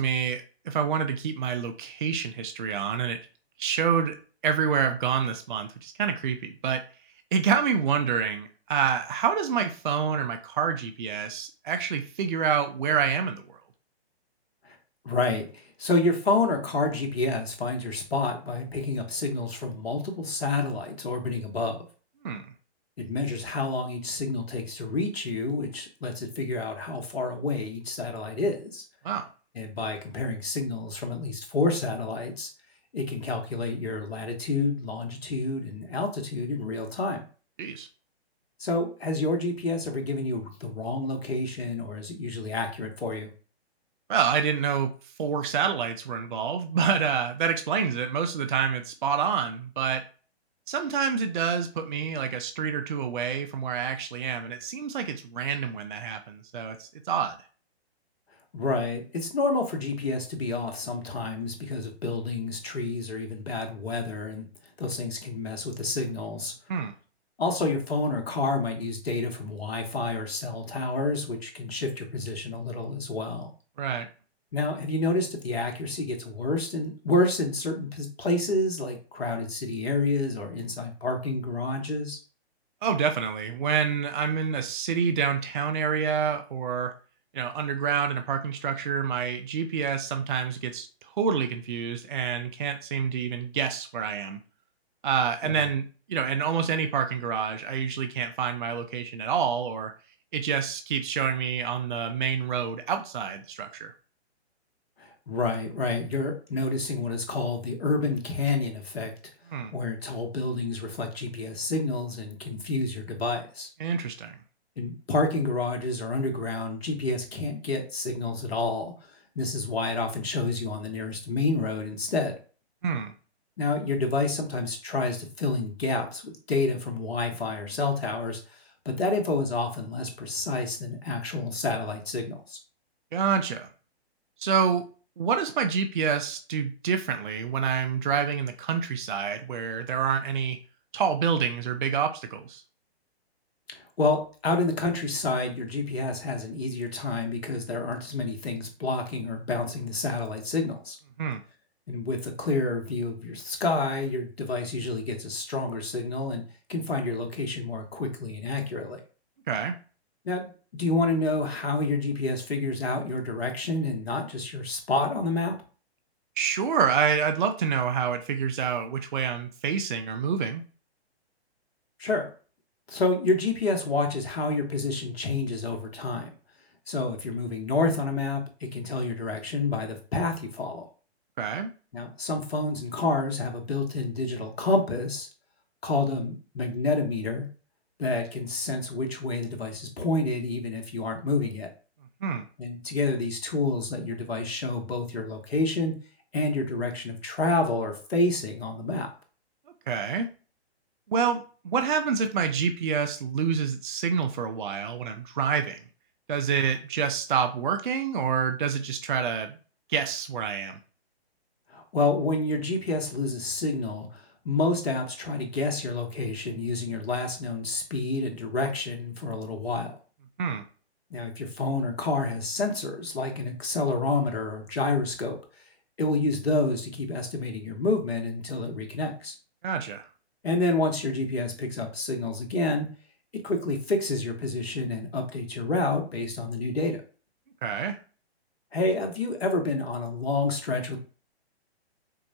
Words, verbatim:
Me if I wanted to keep my location history on, and it showed everywhere I've gone this month, which is kind of creepy. But it got me wondering, uh, how does my phone or my car G P S actually figure out where I am in the world? Right. So your phone or car G P S finds your spot by picking up signals from multiple satellites orbiting above. Hmm. It measures how long each signal takes to reach you, which lets it figure out how far away each satellite is. Wow. And by comparing signals from at least four satellites, it can calculate your latitude, longitude, and altitude in real time. Jeez. So, has your G P S ever given you the wrong location, or is it usually accurate for you? Well, I didn't know four satellites were involved, but uh, that explains it. Most of the time, it's spot on. But sometimes it does put me like a street or two away from where I actually am, and it seems like it's random when that happens. So it's it's odd. Right. It's normal for G P S to be off sometimes because of buildings, trees, or even bad weather, and those things can mess with the signals. Hmm. Also, your phone or car might use data from Wi Fi or cell towers, which can shift your position a little as well. Right. Now, have you noticed if the accuracy gets worse in worse in certain p- places like crowded city areas or inside parking garages? Oh, definitely. When I'm in a city downtown area or, you know, underground in a parking structure, my G P S sometimes gets totally confused and can't seem to even guess where I am. Uh, and Right. then, you know, in almost any parking garage, I usually can't find my location at all, or it just keeps showing me on the main road outside the structure. Right, right. You're noticing what is called the urban canyon effect, Hmm. where tall buildings reflect G P S signals and confuse your device. Interesting. In parking garages or underground, G P S can't get signals at all. This is why it often shows you on the nearest main road instead. Hmm. Now, your device sometimes tries to fill in gaps with data from Wi Fi or cell towers, but that info is often less precise than actual satellite signals. Gotcha. So, what does my G P S do differently when I'm driving in the countryside where there aren't any tall buildings or big obstacles? Well, out in the countryside, your G P S has an easier time because there aren't as many things blocking or bouncing the satellite signals. Hmm. And with a clearer view of your sky, your device usually gets a stronger signal and can find your location more quickly and accurately. Okay. Now, do you want to know how your G P S figures out your direction and not just your spot on the map? Sure. I, I'd love to know how it figures out which way I'm facing or moving. Sure. So, your G P S watches how your position changes over time. So, if you're moving north on a map, it can tell your direction by the path you follow. Okay. Now, some phones and cars have a built in digital compass called a magnetometer that can sense which way the device is pointed, even if you aren't moving yet. Hmm. And together, these tools let your device show both your location and your direction of travel or facing on the map. Okay. Well, what happens if my G P S loses its signal for a while when I'm driving? Does it just stop working or does it just try to guess where I am? Well, when your G P S loses signal, most apps try to guess your location using your last known speed and direction for a little while. Hmm. Now, if your phone or car has sensors like an accelerometer or gyroscope, it will use those to keep estimating your movement until it reconnects. Gotcha. And then once your G P S picks up signals again, it quickly fixes your position and updates your route based on the new data. Okay. Hey, have you ever been on a long stretch with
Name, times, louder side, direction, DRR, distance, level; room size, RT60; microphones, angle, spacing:
voice 1, 0.0-3.2 3.6-4.1 4.4-6.8 7.3-13.6 22.2-22.5 29.0-29.3 37.6-37.9 44.1-44.9 45.2-50.0 50.7-57.4 66.7-66.9 73.8-74.1 82.8-86.9 87.3-90.9 91.2-94.4 95.0-99.9 100.3-103.9 109.5-109.7 113.8-114.4 122.8-123.1 133.1-133.7 134.4-134.8 135.2-140.6 140.9-142.6 151.2-151.4 159.5-159.7 166.4-170.6 181.4-181.7 192.2-192.4 199.9-200.3 201.1-205.8 206.3-209.6 209.9-210.8 220.4-220.6 229.6-230.0 237.6-238.0, right 7 dB, 50° right, 7 dB, 0.4 m, -27 dB
voice 2, 15.0-21.8 23.0-28.8 29.5-32.5 32.9-37.2 38.6-43.3 58.5-64.5 64.8-66.5 67.4-73.5 74.5-82.2 95.4-95.7 105.0-109.1 109.7-113.7 114.8-118.9 119.4-122.3 123.6-128.6 128.8-132.6 143.7-151.0 151.9-156.4 156.7-159.0 160.2-165.6 172.0-172.3 172.9-176.3 176.9-178.4 178.7-180.8 181.9-185.3 185.8-187.5 188.0-191.7 192.6-195.9 196.3-199.1 211.7-219.9 221.1-225.4 226.0-229.4 230.4-232.9 233.4-237.0 238.7-241.0, left 3 dB, 65° left, 4 dB, 1.0 m, -29 dB
4.5 x 2.0 x 2.6 m, 0.37 s
figure-of-eight pair, 130°, 33 cm